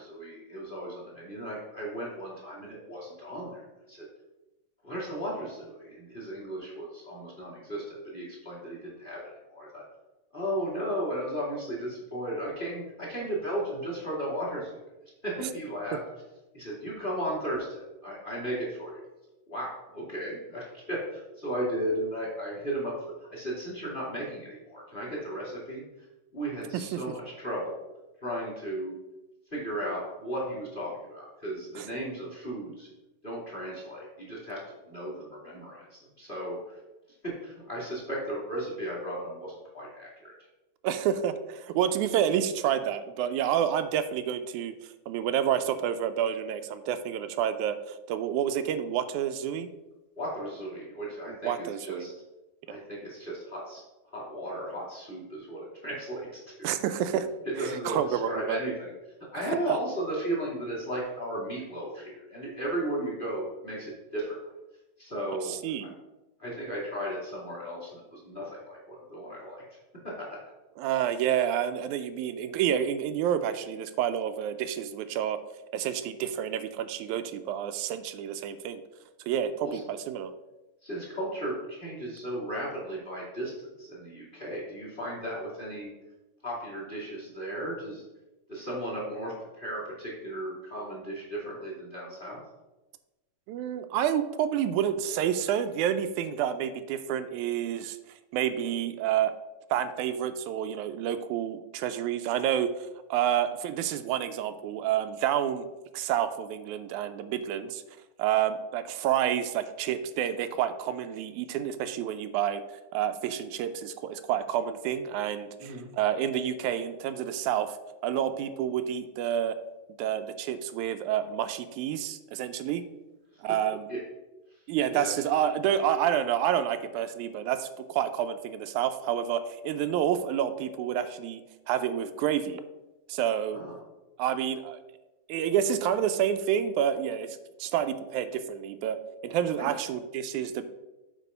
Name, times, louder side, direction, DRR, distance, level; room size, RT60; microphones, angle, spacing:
voice 1, 0.0-4.1 4.8-9.2 9.5-9.8 10.3-14.8 15.2-16.0 16.5-19.0 19.5-22.9 23.3-25.8 26.3-27.8 28.2-28.9 29.5-32.9 33.2-34.6 34.9-36.8 37.2-40.3 50.2-52.1 52.7-53.8 54.1-56.7 57.5-58.9 59.3-64.4 65.0-65.5 66.4-69.6 70.2-70.3 70.9-71.0 79.6-79.8 80.8-85.9 86.4-88.0 88.5-92.4 115.6-115.9 123.9-124.0 124.9-125.1 133.5-133.7 139.6-139.7, right 1 dB, 20° left, -4 dB, 2.2 m, -35 dB
voice 2, 40.8-44.8 45.1-49.7 51.3-52.1 52.7-52.8 56.6-57.3 57.6-58.6 65.5-65.9 70.8-75.4 75.7-78.8 79.2-80.3 93.5-98.0 98.3-99.3 99.7-105.7 105.9-107.8 108.2-112.6 112.9-117.8 118.0-119.6 120.0-122.8 123.4-123.9 124.7-132.6 133.1-133.6 134.2-134.8 135.3-140.6, right 10 dB, 85° right, 10 dB, 2.0 m, -29 dB
8.2 x 4.2 x 5.5 m, 1.0 s
omnidirectional pair, 3.4 m